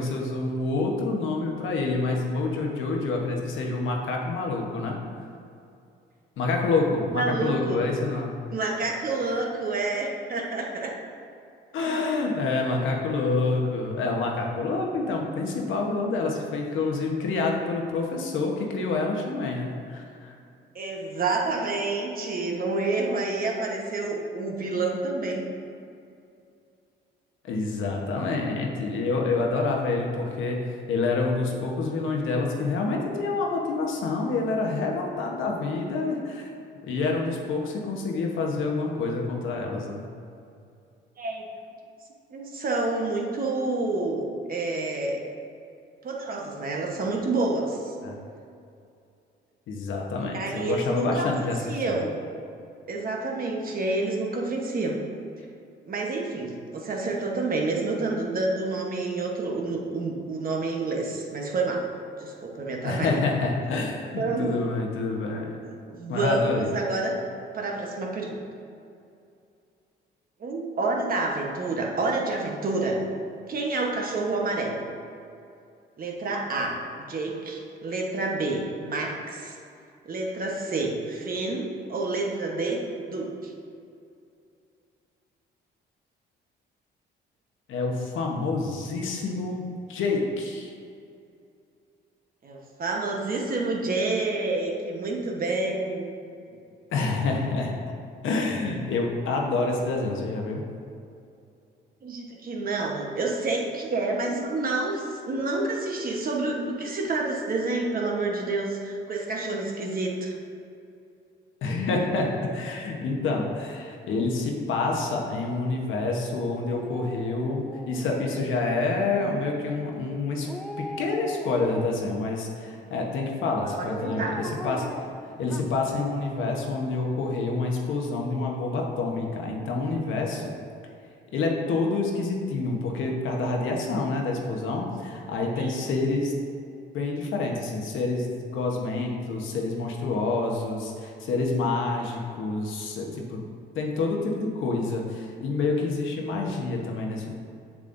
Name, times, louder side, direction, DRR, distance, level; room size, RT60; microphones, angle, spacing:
voice 1, 0.0-5.0 6.4-8.3 11.7-20.4 27.4-30.6 30.9-36.5 36.9-40.0 48.0-48.2 49.7-52.0 62.8-65.5 66.1-66.7 87.7-89.6 89.9-90.7 96.9-97.7 98.2-100.6 111.6-120.5 120.8-124.9 125.4-130.4 131.3-136.3 136.9-143.4 143.7-147.3, left 3 dB, 80° left, 0 dB, 1.0 m, -27 dB
voice 2, 7.1-7.8 8.5-10.9 20.7-25.5 41.2-41.5 42.3-45.2 46.0-47.9 50.2-51.3 51.7-52.1 52.9-55.0 55.9-61.9 62.2-63.2 64.1-64.6 65.6-67.2 67.5-68.4 70.4-73.0 73.5-74.8 76.0-76.8 77.1-79.6 80.0-83.5 92.4-96.1 102.0-110.3 123.8-124.4 135.6-135.8, right 3 dB, 45° right, 0 dB, 1.1 m, -28 dB
Dog, 116.7-118.7 120.4-122.1 123.9-126.0 126.3-126.4, equal, ahead, 0.5 m, -38 dB
7.2 x 7.2 x 2.6 m, 2.5 s
cardioid pair, 90°, 20 cm